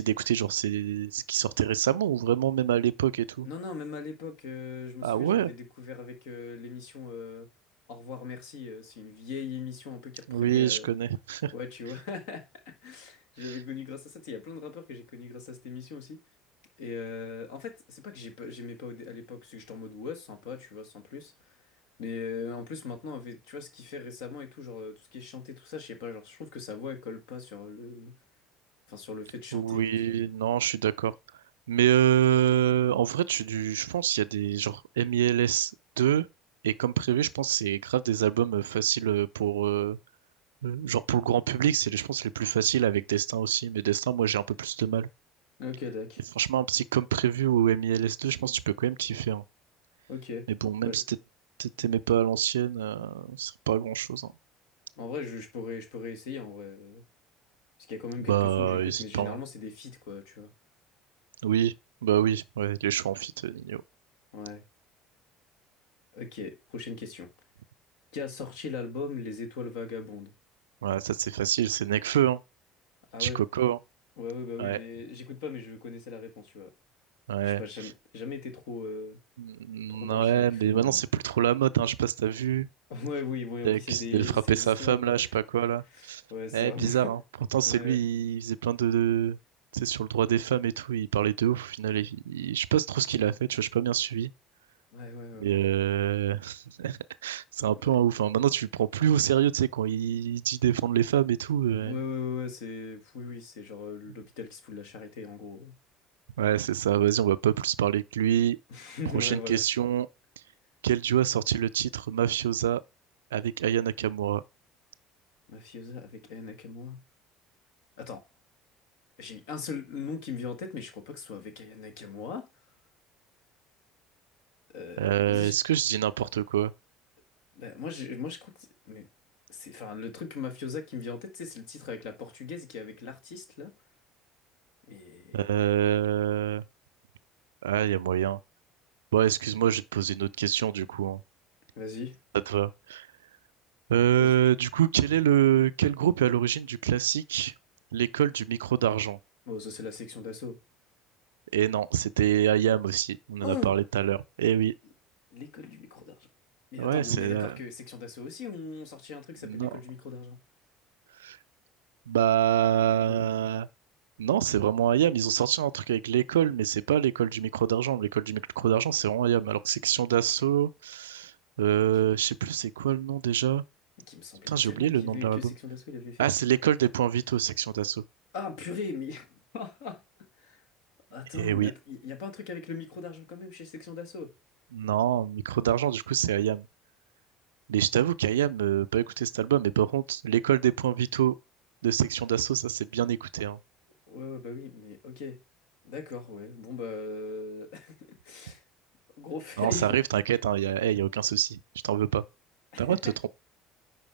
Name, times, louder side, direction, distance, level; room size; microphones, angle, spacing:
voice 1, 0.0-3.5 5.0-5.5 10.3-11.5 29.5-31.1 31.7-35.7 36.0-36.3 36.6-40.0 40.6-45.1 46.4-49.4 50.5-51.2 51.6-54.3 58.3-59.4 61.4-61.7 62.0-63.8 70.8-72.4 73.2-73.8 74.6-74.8 77.3-77.6 79.4-82.7 83.6-86.2 86.5-87.2 87.5-89.4 89.7-94.3 95.4-102.0 106.4-108.6 109.1-110.1 110.8-112.8 113.3-114.4 125.0-126.7 135.3-136.6 137.6-138.4 139.1-141.2 142.5-143.1 143.9-147.5 147.9-149.2 151.5-154.7 156.8-157.5 159.4-159.7 161.2-161.4 162.1-163.7 164.2-171.3 171.6-173.6 174.5-175.5 176.2-178.0 181.3-181.7 184.7-186.7 187.7-191.3 191.8-193.6 199.6-201.6 201.8-202.2 202.8-203.3, right 11 dB, 75° right, 0.3 m, -26 dB
voice 2, 3.4-7.5 7.9-10.9 11.5-16.2 16.8-21.6 22.0-28.1 28.9-30.2 45.6-46.2 50.1-51.0 55.0-57.0 57.9-60.5 64.3-64.6 66.1-67.3 68.1-70.3 73.1-73.4 74.2-76.7 77.4-79.2 79.9-81.0 82.9-85.3 85.9-87.1 87.7-88.0 94.9-95.6 97.7-97.8 101.7-105.7 108.7-109.6 115.5-117.0 118.0-118.2 119.2-122.5 124.7-125.5 127.5-129.1 129.5-133.7 134.9-135.4 141.7-142.2 144.2-144.3 149.5-150.6 153.4-153.7 155.3-156.3 156.7-160.4 162.9-163.3 171.8-171.9 174.1-176.3 178.3-180.0 180.4-180.6 181.1-184.3 194.1-195.4 195.8-198.0 198.2-198.6 199.2-199.9 202.7-203.1, left 5 dB, 65° left, 1.4 m, -39 dB
9.8 x 4.4 x 3.5 m
figure-of-eight pair, 55°, 0 cm